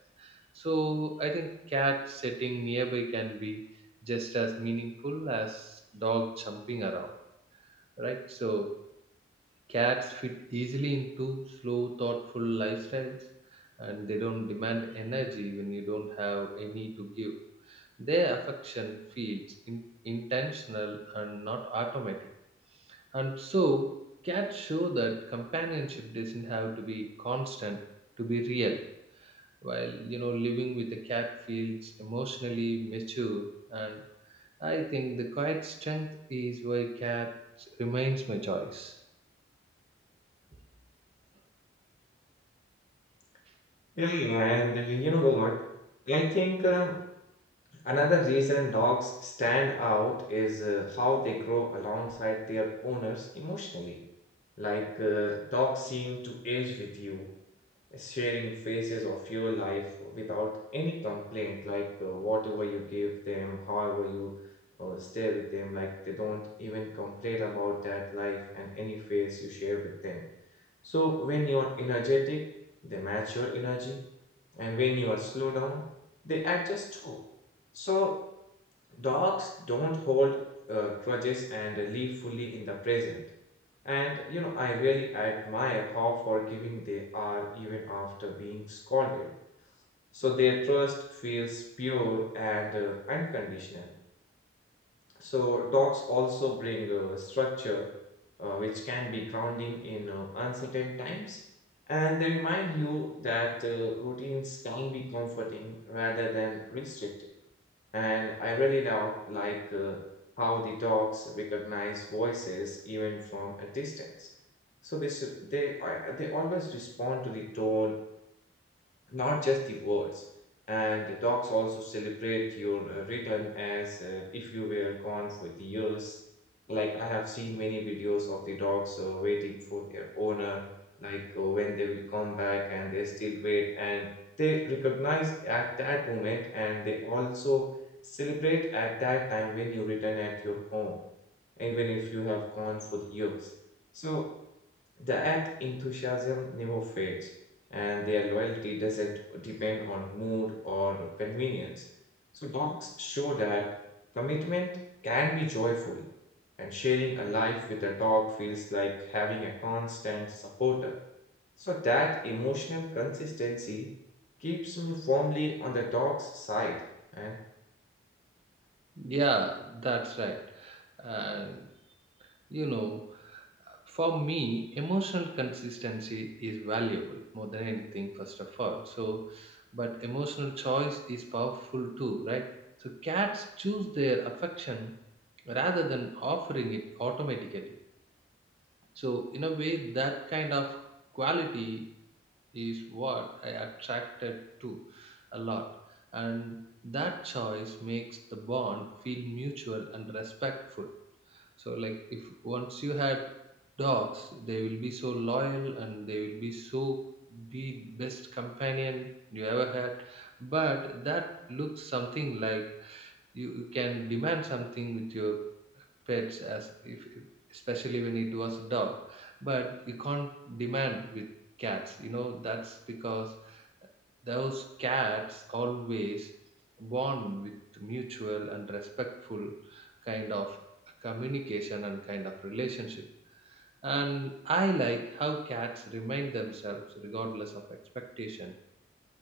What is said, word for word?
So I think cat sitting nearby can be just as meaningful as dog jumping around, right? So cats fit easily into slow, thoughtful lifestyles, and they don't demand energy when you don't have any to give. Their affection feels in, intentional and not automatic. And so, cats show that companionship doesn't have to be constant to be real. While you know, living with a cat feels emotionally mature, and I think the quiet strength is why cat remains my choice. Yeah, yeah, and uh, you know what? I think um, another reason dogs stand out is uh, how they grow alongside their owners emotionally. Like uh, dogs seem to age with you, sharing phases of your life without any complaint, like uh, whatever you give them, however you uh, stay with them, like they don't even complain about that life and any phase you share with them. So when you're energetic, they match your energy, and when you are slow down, they adjust too. So dogs don't hold uh, grudges and live fully in the present. And you know, I really admire how forgiving they are even after being scolded. So their trust feels pure and uh, unconditional. So dogs also bring uh, structure, uh, which can be grounding in uh, uncertain times, and they remind you that uh, routines can be comforting rather than restrictive. And I really love like uh, how the dogs recognize voices even from a distance. So they s- they I- they always respond to the tone, not just the words. And the dogs also celebrate your uh, return as uh, if you were gone for the years. Like I have seen many videos of the dogs uh, waiting for their owner, like uh, when they will come back and they still wait and they recognize at that moment and they also celebrate at that time when you return at your home, even if you have gone for the years. So that enthusiasm never fades, and their loyalty doesn't depend on mood or convenience. So, dogs show that commitment can be joyful, and sharing a life with a dog feels like having a constant supporter. So, that emotional consistency keeps me firmly on the dog's side. And Yeah, that's right. And you know, for me, emotional consistency is valuable more than anything, first of all. So, but emotional choice is powerful too, right? So, cats choose their affection rather than offering it automatically. So, in a way, that kind of quality is what I attracted to a lot. And that choice makes the bond feel mutual and respectful. So, like, if once you had dogs, they will be so loyal and they will be so be best companion you ever had. But that looks something like you you can demand something with your pets, as if especially when it was a dog, but you can't demand with cats, you know. That's because those cats always bond with mutual and respectful kind of communication and kind of relationship. And I like how cats remind themselves regardless of expectation.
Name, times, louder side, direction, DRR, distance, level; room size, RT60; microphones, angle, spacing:
voice 1, 0.2-3.6 4.0-7.1 8.0-8.7 9.7-13.2 13.5-17.4 17.7-22.2 22.9-27.8 28.2-28.9 29.2-34.0 34.6-37.3 37.8-39.0 169.0-171.7 172.5-182.5 182.8-184.9 185.5-187.7 189.0-190.8 191.1-191.9 192.5-195.7 196.1-200.9 201.3-203.3 203.8-215.5 216.1-221.3 221.6-223.6 224.2-226.3 226.8-230.6 231.0-233.1 233.5-238.5, right 2 dB, 35° right, 5 dB, 0.5 m, -33 dB
voice 2, 44.0-45.5 46.1-46.9 47.8-54.0 54.6-57.3 57.9-64.3 64.8-70.2 70.8-72.5 72.8-74.0 74.5-75.8 76.2-77.2 77.7-78.2 79.0-80.4 80.7-83.2 83.8-89.3 90.1-93.9 95.2-97.9 98.4-101.4 101.9-107.1 107.9-110.0 110.4-114.3 114.8-118.0 119.1-120.2 120.7-126.2 126.7-130.6 131.0-134.1 134.4-137.7 138.1-141.0 141.6-143.5 143.9-144.3 145.0-147.3 147.7-151.9 152.4-153.7 154.1-154.7 155.0-156.1 156.6-161.0 161.6-163.9 164.4-166.8 167.1-167.4, left 1 dB, 40° left, 0 dB, 0.8 m, -31 dB
8.5 x 3.8 x 2.9 m, 0.84 s
head